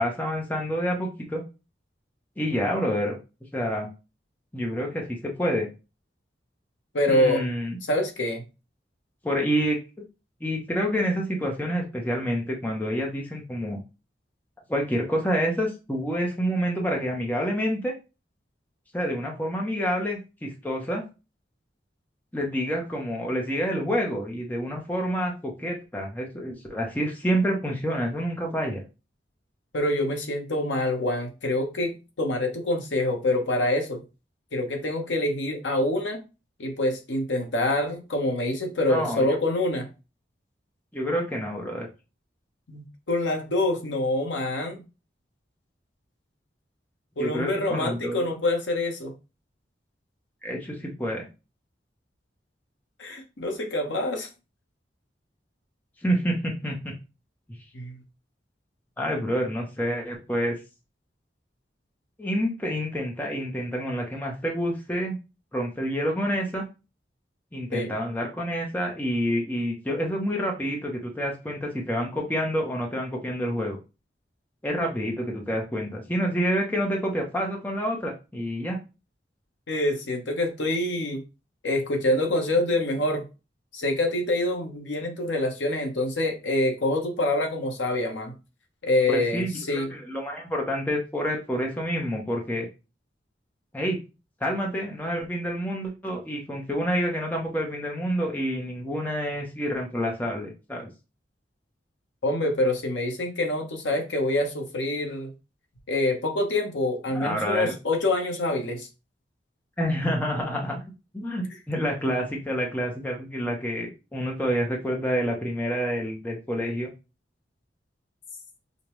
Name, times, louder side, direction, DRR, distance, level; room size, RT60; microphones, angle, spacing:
voice 1, 0.0-1.4 2.4-3.2 3.5-3.9 4.5-5.7 7.1-7.8 9.2-9.8 10.4-13.8 14.7-17.9 18.9-21.0 22.3-28.8 38.9-39.4 40.9-41.9 47.2-48.3 50.4-51.2 56.0-56.9 57.5-57.6 59.0-60.6 62.2-65.2 65.5-66.6 67.5-73.8 74.6-78.8 89.1-92.7 93.7-94.0 94.4-100.9 107.1-107.7 109.8-110.8 111.1-116.9, equal, 10° left, -1 dB, 0.7 m, -28 dB
voice 2, 6.9-7.4 7.9-8.4 29.7-34.0 34.5-36.2 36.6-39.9 42.7-44.8 47.2-49.1 53.0-54.3 57.7-58.0 67.7-67.9 79.7-81.2 81.6-83.2 83.7-88.3 88.8-89.9 102.2-105.3 105.9-108.9, left 1 dB, 85° left, 4 dB, 0.9 m, -26 dB
5.1 x 2.1 x 3.0 m, 0.30 s
head